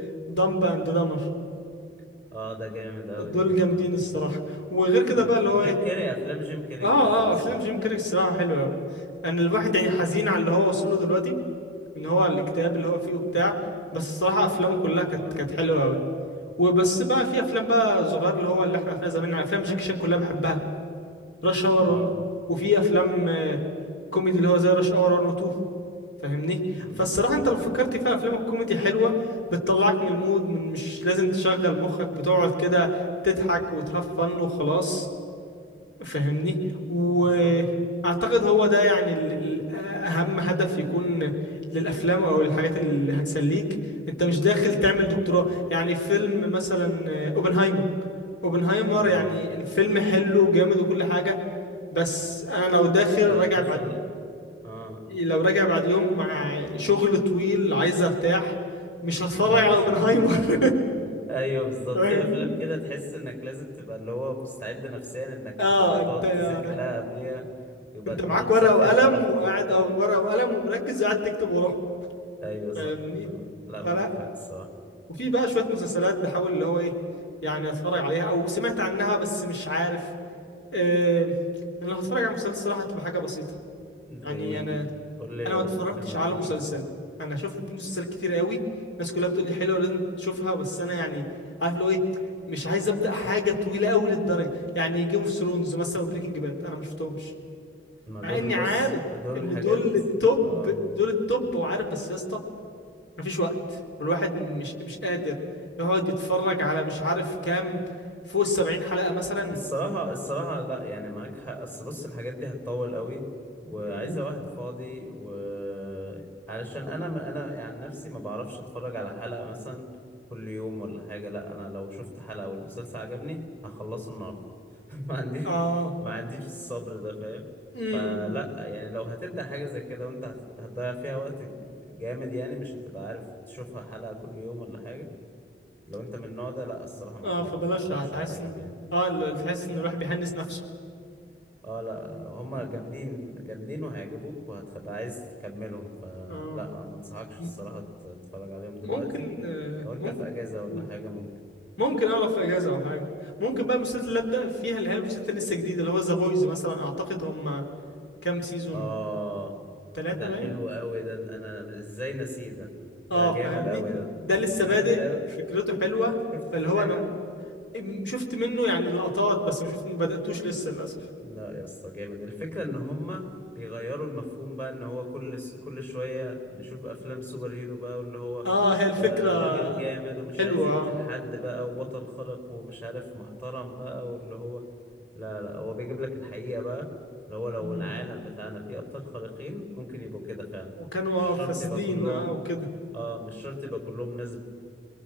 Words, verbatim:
دم باند دمر. اه ده جامد قوي، دول جامدين الصراحه. وغير كده بقى اللي هو جيم كاري، افلام جيم كاري. اه اه افلام جيم كاري الصراحه حلوه قوي. ان الواحد يعني حزين على اللي هو وصله دلوقتي، ان هو على الاكتئاب اللي هو فيه وبتاع، بس الصراحه افلامه كلها كانت كانت حلوه قوي. وبس بقى في افلام بقى صغير اللي هو اللي احنا عرفناها زمان، افلام جاكي شان كلها بحبها، راش اور. وفي افلام كوميدي اللي هو زي راش اور واحد و اتنين، فاهمني؟ فالصراحه انت لو فكرت فيها افلام الكوميدي حلوه، بتطلعك من المود، مش لازم تشغل مخك، بتقعد كده تضحك وتهفن وخلاص، فاهمني؟ واعتقد هو ده يعني اهم هدف يكون للافلام او الحاجات اللي هتسليك. انت مش داخل تعمل دكتوراه. يعني فيلم مثلا اوبنهايمر اوبنهايمر يعني الفيلم حلو وجامد وكل حاجه، بس انا لو داخل راجع بعد لو راجع بعد يوم مع شغل طويل عايز ارتاح، مش هتفرج على اوبنهايمر. ايوه بالظبط، الافلام كده تحس انك لازم تبقى اللي هو مستعد نفسيا انك اه انت يعني انت معاك ورقه وقلم وقاعد اه ورقه وقلم ومركز قاعد تكتب وراه. ايوه فاهمني؟ لا وفي بقى شويه مسلسلات بحاول اللي هو ايه يعني اتفرج عليها او سمعت عنها بس مش عارف. آه انا هتفرج على مسلسل صراحه تبقى حاجه بسيطه. يعني انا انا ما اتفرجتش على مسلسل، انا شفت مسلسلات كتير قوي، الناس كلها بتقول لي حلوه لازم تشوفها، بس انا يعني عارف لو ايه مش عايز ابدا حاجه طويله قوي للدرجه. يعني جيم اوف ثرونز مثلا وبريكنج باد انا ما شفتهمش، مع اني عارف ان دول التوب دول التوب وعارف، بس يا اسطى مفيش وقت، الواحد مش مش قادر يقعد يتفرج على مش عارف كام فوق السبعين حلقه مثلا. الصراحه الصراحه لا يعني معاك حق، اصل بص الحاجات دي هتطول قوي وعايزه واحد فاضي، وعلشان انا انا يعني نفسي ما بعرفش اتفرج على حلقه مثلا كل يوم ولا حاجه. لا انا لو شفت حلقه والمسلسل عجبني هخلصه النهارده. ما عنديش اه ما عنديش الصبر ده، فاهم؟ فلا يعني لو هتبدا حاجه زي كده وانت هتضيع فيها وقت جامد، يعني مش هتبقى عارف تشوفها حلقه كل يوم ولا حاجه. لو انت من النوع ده لا الصراحه اه فبلاش. هتحس اه تحس ان الواحد بيحنس نفسه. اه لا هما جامدين جامدين وهيعجبوك وهتبقى عايز تكملهم، فلا ما انصحكش الصراحه تتفرج عليهم دلوقتي. ممكن لو انت في اجازه ولا حاجه ممكن ممكن اه لو في اجازه ولا حاجه ممكن بقى المسلسلات اللي ابدا فيها اللي هي المسلسلات لسه جديده اللي هو ذا بويز مثلا. اعتقد هم كام سيزون؟ اه ثلاثه. ده حلو قوي ده، انا ازاي نسيت ده. اه فاهمني؟ ده لسه بادئ، فكرته حلوه، فاللي هو انا شفت منه يعني لقطات بس ما بداتوش لسه للاسف. لا يا اسطى جامد. الفكره ان هم بيغيروا المفهوم بقى، ان هو كل كل شويه نشوف افلام سوبر هيرو بقى، واللي هو اه هي الفكره جامد ومش حلوه حد بقى وبطل خارق ومش عارف محترم بقى، واللي هو لا لا هو بيجيب لك الحقيقه بقى، اللي هو لو العالم بتاعنا فيه ابطال خارقين ممكن يبقوا كده فعلا، وكانوا فاسدين او كده. اه مش شرط يبقى كلهم ناس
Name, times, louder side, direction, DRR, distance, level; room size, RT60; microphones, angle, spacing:
voice 1, 0.3-1.3 3.1-4.4 4.7-5.7 6.8-8.7 9.2-11.3 11.9-13.6 13.9-16.0 16.6-20.6 21.4-22.1 22.5-23.6 24.1-25.5 26.2-29.1 29.5-32.9 33.2-35.1 36.0-36.6 36.9-37.6 38.0-41.3 41.7-43.6 44.1-47.8 48.4-51.4 51.9-53.8 55.1-58.5 59.0-60.7 61.9-62.4 65.6-66.7 68.1-71.8 72.8-73.3 73.8-74.1 75.2-76.9 77.4-80.0 80.7-81.3 81.8-83.4 84.2-84.9 85.5-86.8 87.2-88.6 89.0-91.2 91.6-92.0 92.5-94.5 94.7-97.3 98.2-99.0 99.3-102.4 103.2-103.5 104.0-105.4 105.8-107.8 108.3-109.6 113.9-114.2 125.5-126.0 127.7-128.4 137.2-138.5 138.9-140.6 146.3-146.6 147.4-147.5 148.8-150.1 150.7-150.8 151.8-153.0 153.4-157.6 158.2-158.9 159.9-160.6 163.1-163.8 164.2-165.0 165.5-166.1 166.5-167.0 167.7-170.9 178.4-179.8 180.4-180.9 187.6-187.9 190.8-191.4 191.6-192.6, left 1 dB, 85° left, 3 dB, 4.0 m, -24 dB
voice 2, 2.3-3.8 5.1-7.6 9.5-9.7 15.1-15.4 21.8-22.2 26.8-27.1 37.1-37.9 49.0-49.4 53.3-54.0 54.6-55.0 59.4-60.3 61.0-67.4 67.9-69.2 69.7-69.9 72.4-74.7 84.1-84.9 85.2-86.4 98.1-99.8 100.4-100.7 109.5-113.2 113.6-119.9 120.3-124.4 124.9-127.4 127.9-135.1 135.9-138.8 141.6-149.3 149.8-151.3 158.7-159.5 160.1-162.7 163.1-164.1 164.6-165.2 166.3-167.0 171.2-178.5 179.0-184.6 185.1-186.9 187.3-190.7 191.2-192.3 192.9-194.4, equal, 10° left, 3 dB, 4.5 m, -35 dB
28.5 x 22.0 x 7.5 m, 2.4 s
head